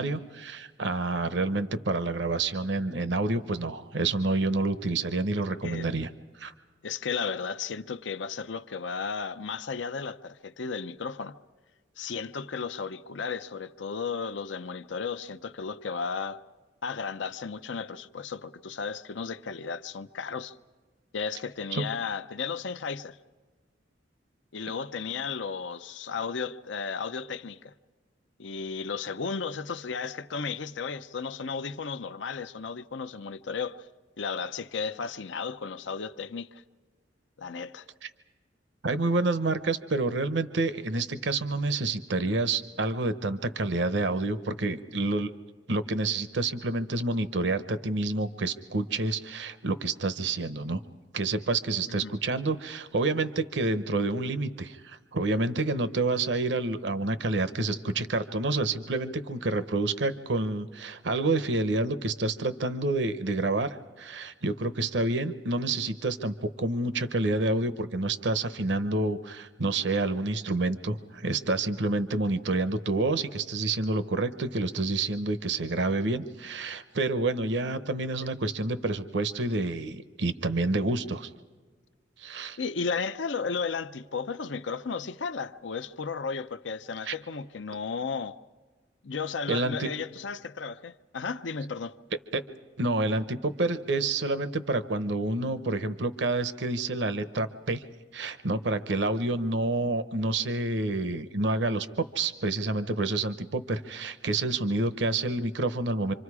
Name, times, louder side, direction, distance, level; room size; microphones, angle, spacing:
voice 1, 0.0-6.1 6.4-6.5 21.7-21.9 38.0-38.1 38.8-45.3 45.7-50.8 51.1-81.3 82.2-82.6 87.1-87.2 89.5-89.9 92.3-92.4 92.8-97.8 98.1-101.9 102.1-106.1, right 2 dB, 70° right, 0.9 m, -28 dB
voice 2, 6.8-11.4 12.0-16.4 16.8-20.6 21.1-23.2 24.5-27.7 28.4-33.9 34.2-36.6 37.4-37.8 52.0-52.1 82.6-88.4 89.0-91.9, left 5 dB, 80° left, 0.7 m, -34 dB
26.5 x 26.0 x 4.8 m
head